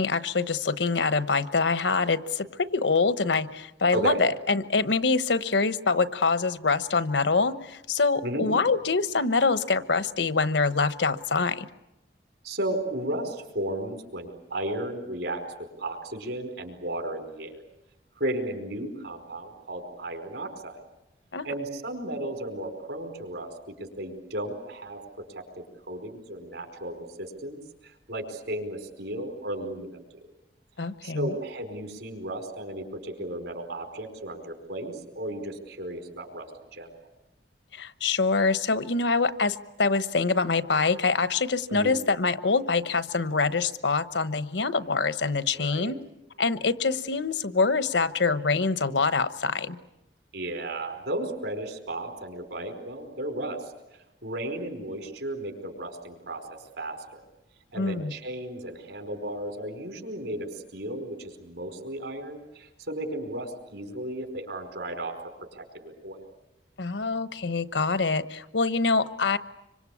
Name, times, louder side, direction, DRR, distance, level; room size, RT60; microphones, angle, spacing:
voice 1, 0.0-11.7 21.3-21.5 30.8-31.3 37.7-46.0 46.4-49.8 57.8-58.1 66.8-69.4, left 4 dB, 85° left, 13 dB, 1.0 m, -25 dB
voice 2, 12.4-15.4 15.8-17.5 18.2-20.8 21.4-23.5 23.8-25.0 25.3-30.0 31.0-36.9 41.7-42.0 45.5-45.9 50.3-53.7 54.2-56.4 56.8-57.2 57.7-65.1 65.5-66.2, right 1 dB, 75° right, 5 dB, 5.0 m, -34 dB
26.0 x 25.0 x 8.5 m, 0.93 s
head